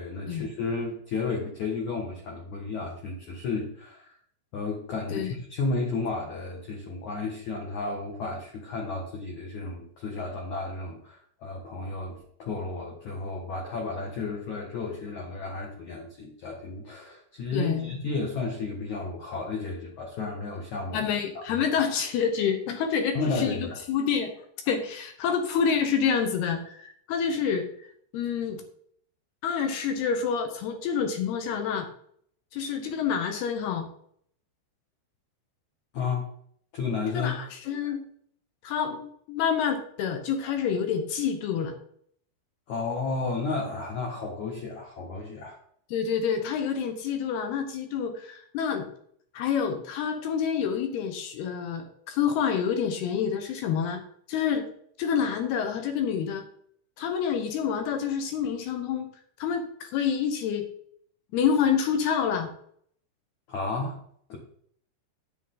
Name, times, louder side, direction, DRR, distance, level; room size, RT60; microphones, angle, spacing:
voice 1, 0.0-4.2 4.5-21.1 21.4-21.7 23.1-23.8 35.9-36.3 36.7-37.4 42.7-45.6 63.5-64.0 64.3-64.4, left 3 dB, 60° left, 0 dB, 2.1 m, -32 dB
voice 2, 17.5-17.9 20.9-24.3 24.7-27.7 28.1-28.6 29.4-31.9 32.5-33.9 37.1-38.0 38.6-41.7 45.9-48.9 49.3-54.0 54.3-54.7 55.0-56.4 57.0-59.1 59.4-60.7 61.3-62.5, left 7 dB, 75° left, 6 dB, 2.5 m, -28 dB
10.0 x 9.1 x 3.9 m, 0.63 s
omnidirectional pair, 5.6 m